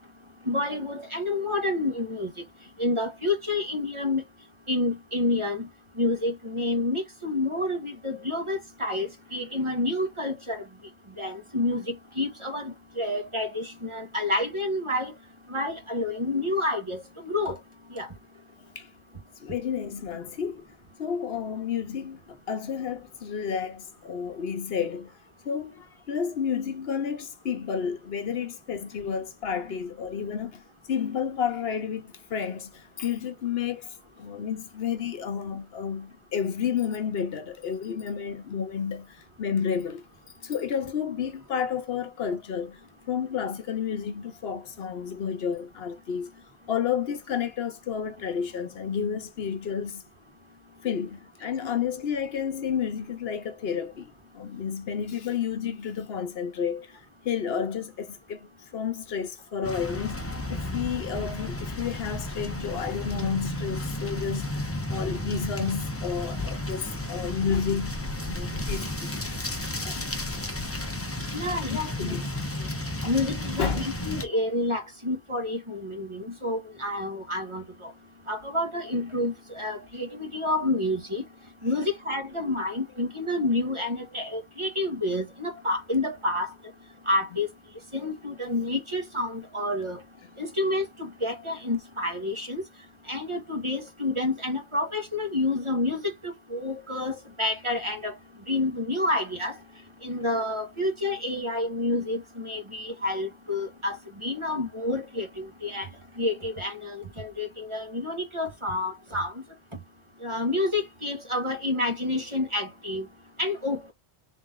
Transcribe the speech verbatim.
Bollywood and the modern mu- music. In the future, Indian, in, Indian music may mix more with the global styles, creating a new culture b- blends. Music keeps our tra- traditional alive and while while allowing new ideas to grow. Yeah. It's very nice, Mansi. So, uh, music also helps relax, uh, we said. So, plus, music connects people, whether it's festivals, parties, or even a simple car ride with friends. Music makes uh, means very uh, uh, every moment better, every moment moment memorable. So, it also a big part of our culture, from classical music to folk songs, bhajan, artis. All of these connect us to our traditions and give us spiritual s- feel. And honestly, I can say music is like a therapy. Um, means many people use it to the concentrate, heal, or just escape from stress for a while. Means if we uh, if we have stress, so I don't want stress, so just uh, listens uh, uh, just uh, music uh, peacefully. Yeah, exactly. Music is a deeply uh, relaxing for a human being. So I, I want to talk, talk about the improves uh, creativity of music. Music has the mind thinking in a new and a uh, creative ways. In a pa- in the past, artists listen to the nature sound or uh, instruments to get uh, inspirations. And uh, today's students and a professional use the music to focus better and uh, bring new ideas. In the future, A I music maybe help uh, us being a more creativity and creative and uh, generating a unique uh, song, sounds. Uh, music keeps our imagination active and open.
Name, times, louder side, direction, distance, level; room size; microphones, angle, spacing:
voice 1, 0.5-2.3 2.8-4.2 4.7-5.7 6.0-10.6 11.2-15.1 15.5-17.6 17.9-18.1 71.3-71.9 73.0-77.9 78.3-81.2 81.6-86.5 87.1-87.5 87.9-90.0 90.4-92.6 93.1-96.0 96.5-98.1 98.5-99.5 100.0-105.9 106.2-109.3 110.2-113.0 113.4-113.9, left 2 dB, 30° right, 1.4 m, -29 dB
voice 2, 19.4-20.7 21.0-25.1 25.5-30.6 30.9-40.0 40.4-42.8 43.1-46.3 46.7-50.0 50.8-57.0 57.2-68.0 68.2-69.2 69.8-70.4 70.8-71.3 71.7-72.5 73.0-73.1 73.6-73.8, left 7 dB, 75° left, 1.0 m, -31 dB
sound 1, 59.6-74.3, left 1 dB, 15° left, 0.9 m, -33 dB
4.0 x 3.1 x 3.7 m
omnidirectional pair, 1.1 m